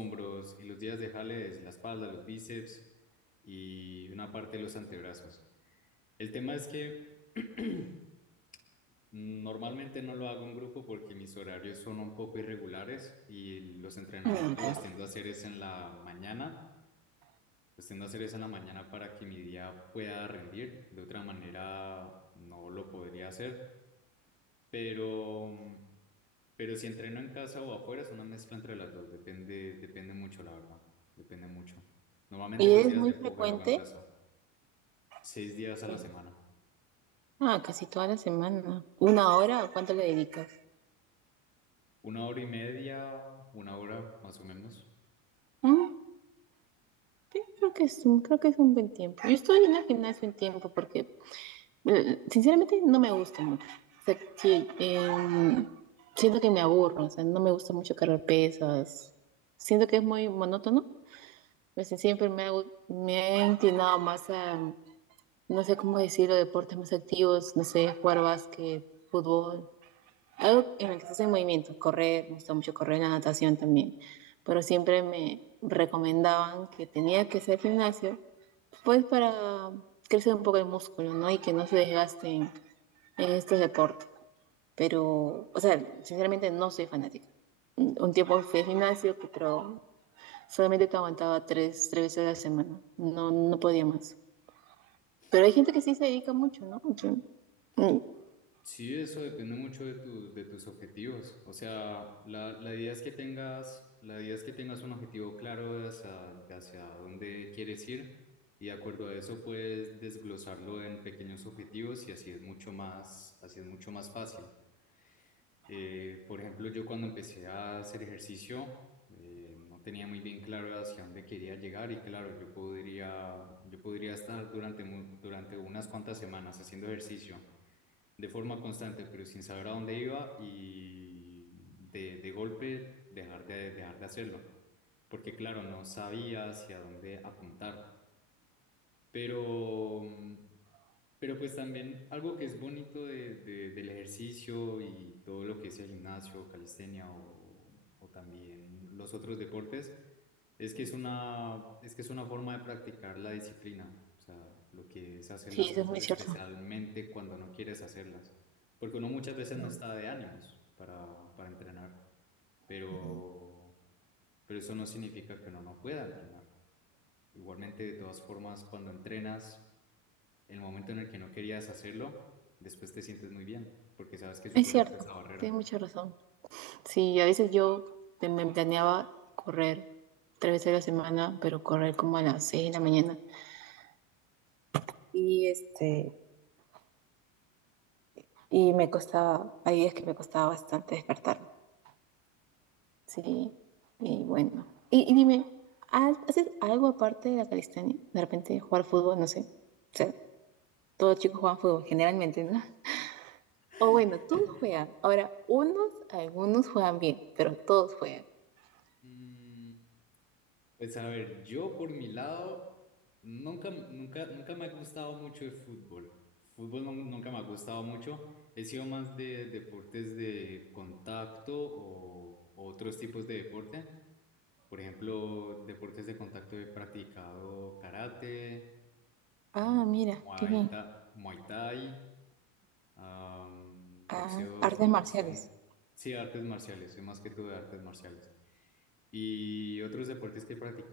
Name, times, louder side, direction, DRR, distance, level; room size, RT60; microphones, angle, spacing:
voice 1, 0.0-2.8 3.4-5.4 6.2-6.9 7.4-7.9 9.1-16.5 17.8-23.6 24.7-25.8 26.6-30.8 31.3-31.8 32.3-34.0 35.2-36.3 42.0-44.8 95.2-95.3 98.6-108.0 108.6-114.5 115.0-115.2 115.7-118.7 119.1-127.4 128.2-132.8 133.1-134.4 135.1-137.8 139.1-140.4 141.2-147.8 148.1-149.9 150.6-153.9 154.3-158.2 158.8-161.9 162.7-163.7 164.5-166.4 167.3-169.6 170.5-172.1 172.6-173.7 174.0-175.5 203.7-204.0 204.3-204.4 204.7-204.9 209.0-209.8 210.8-212.6 213.2-216.1 216.6-218.2 218.6-223.9 224.7-228.6 229.6-229.8 230.2-230.9 231.1-231.9 233.0-235.4 236.0-238.2 239.1-240.9, left 3 dB, 20° left, 5 dB, 3.6 m, -42 dB
voice 2, 14.2-14.8 32.6-33.8 35.9-36.0 37.4-40.5 45.6-45.9 47.3-53.8 54.1-55.7 56.2-59.1 59.6-60.8 61.1-61.3 61.8-64.7 65.5-68.8 69.1-69.7 70.4-78.2 78.7-79.8 80.1-82.5 83.2-83.9 84.8-87.1 87.8-89.8 90.2-94.1 95.3-97.2 97.8-98.0 155.5-156.4 159.6-159.7 163.0-163.2 174.5-174.9 175.4-176.1 176.5-177.8 178.2-179.1 179.5-179.8 180.4-183.8 184.7-184.8 185.1-186.1 188.5-191.4 193.1-193.5 194.0-194.6 194.9-195.5 195.9-199.5 199.9-200.1 201.0-203.3 203.8-208.2 229.5-230.7 234.1-235.4, right 16 dB, 85° right, 20 dB, 0.9 m, -28 dB
24.0 x 22.0 x 6.0 m, 0.96 s
supercardioid pair, 115°, 39 cm